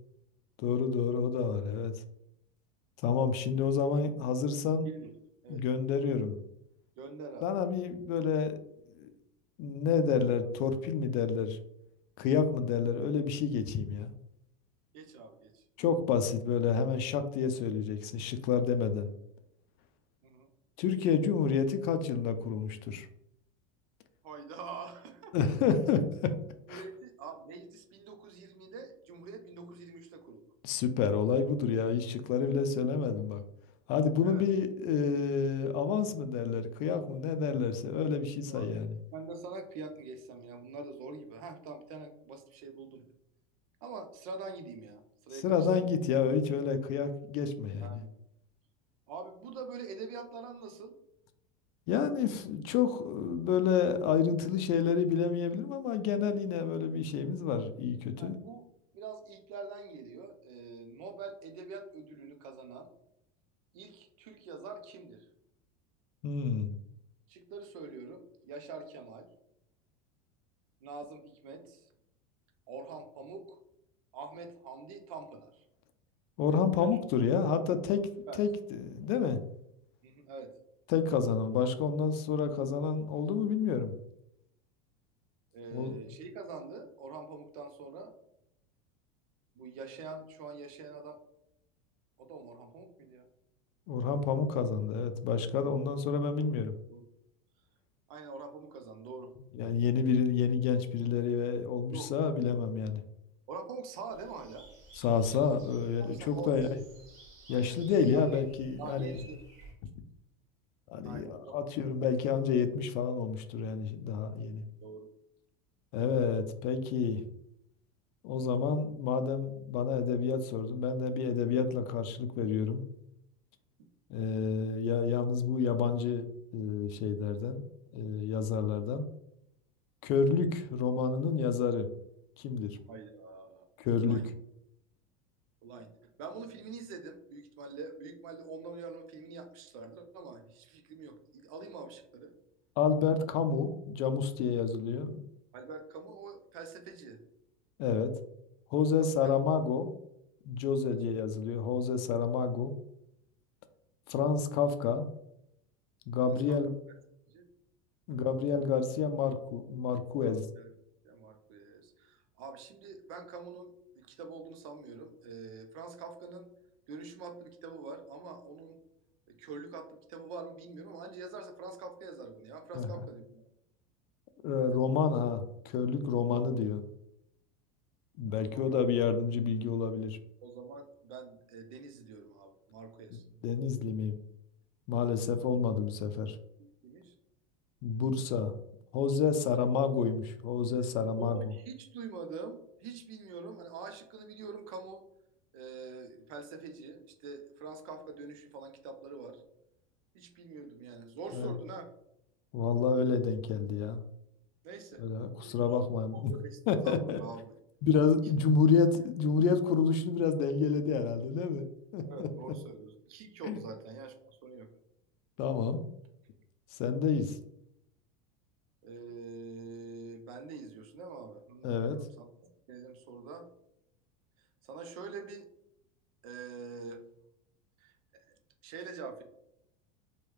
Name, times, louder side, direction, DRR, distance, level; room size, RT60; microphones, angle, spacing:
voice 1, 0.6-1.9 3.0-4.9 5.5-6.4 7.4-8.6 9.0-9.1 9.6-11.6 12.2-14.1 15.8-19.1 20.8-23.1 25.3-26.3 26.7-26.8 30.6-33.4 33.9-39.0 45.4-47.9 51.9-58.4 66.2-66.8 76.4-78.1 78.4-79.4 80.9-84.0 85.7-85.9 93.9-96.7 99.5-103.0 105.0-106.7 107.5-109.1 110.9-114.6 115.9-117.2 118.2-122.8 124.1-126.3 126.5-127.6 127.9-129.1 130.0-131.9 132.4-132.8 133.8-134.2 142.8-145.2 147.8-148.1 148.7-149.9 150.4-152.7 154.1-155.1 156.1-156.8 158.1-160.5 172.7-173.0 174.4-176.8 178.2-180.2 183.4-184.2 184.9-186.4 187.8-188.5 188.9-191.4 201.3-201.5 202.5-204.0 205.0-206.3 206.7-207.2 207.8-211.7 211.9-212.3 213.5-213.6 215.4-215.8 216.7-217.4 221.6-222.0, left 6 dB, 55° left, 10 dB, 0.4 m, -29 dB
voice 2, 7.0-7.5 14.9-15.6 20.2-20.5 24.2-25.3 26.7-30.4 34.2-34.5 37.6-37.8 38.5-38.7 39.1-43.0 43.8-45.9 47.8-48.1 49.1-51.0 58.2-58.7 58.9-62.9 63.7-65.2 67.3-69.3 70.8-71.9 72.7-73.6 74.1-75.6 76.8-76.9 78.3-78.4 79.0-79.1 80.0-80.5 85.5-88.1 89.6-91.2 92.2-93.3 95.6-95.7 96.9-97.0 98.1-99.3 101.9-102.1 102.5-102.6 103.5-104.7 106.0-106.8 107.5-107.8 108.1-108.4 108.8-109.4 111.0-111.5 114.8-115.1 132.9-133.7 134.0-134.3 135.6-142.3 145.5-147.2 149.0-149.4 156.3-156.8 157.3-157.4 158.1-158.3 160.2-160.7 161.0-166.5 166.9-168.8 169.3-173.4 178.3-178.8 180.4-183.2 186.6-187.1 189.5-189.7 191.2-195.0 195.5-199.4 200.1-201.8 204.6-205.0 205.4-205.5 206.1-207.5 212.1-214.7 218.8-222.3 222.7-223.5 224.6-225.5 226.2-227.0 227.8-228.2 228.6-229.2, right 4 dB, 70° right, 7 dB, 0.6 m, -45 dB
sound 1, 104.1-109.7, right 2 dB, 40° right, 1.4 m, -55 dB
3.0 x 2.3 x 3.2 m, 0.78 s
hypercardioid pair, 95°, 19 cm